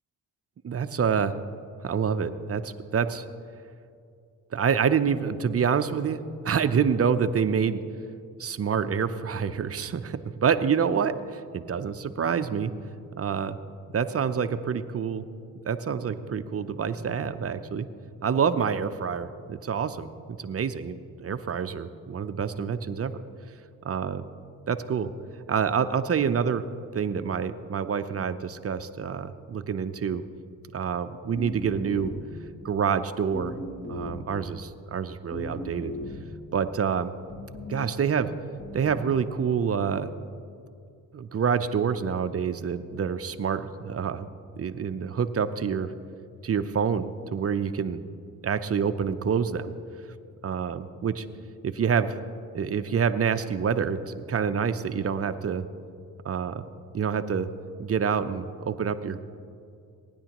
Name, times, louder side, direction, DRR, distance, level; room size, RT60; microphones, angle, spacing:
voice 1, 0.6-1.3 1.8-3.2 4.5-7.8 8.4-12.7 13.2-13.6 13.9-15.2 15.7-17.9 18.2-20.1 20.4-23.2 23.8-24.2 24.7-25.1 25.5-26.6 26.9-30.2 30.7-32.1 32.6-33.5 33.9-35.9 36.5-37.1 37.7-38.3 38.7-40.1 41.1-44.3 44.6-45.9 46.4-48.0 48.4-49.7 50.4-51.2 51.6-52.2 52.5-55.6 56.2-56.6 56.9-57.5 57.8-59.2, right 7 dB, 40° right, 11 dB, 0.6 m, -27 dB
sound 1, 31.3-32.5 33.3-34.4 35.3-36.4 37.3-37.9 38.6-39.2, left 1 dB, 30° left, 2.5 m, -38 dB
18.5 x 10.0 x 3.0 m, 2.4 s
supercardioid pair, 65°, 38 cm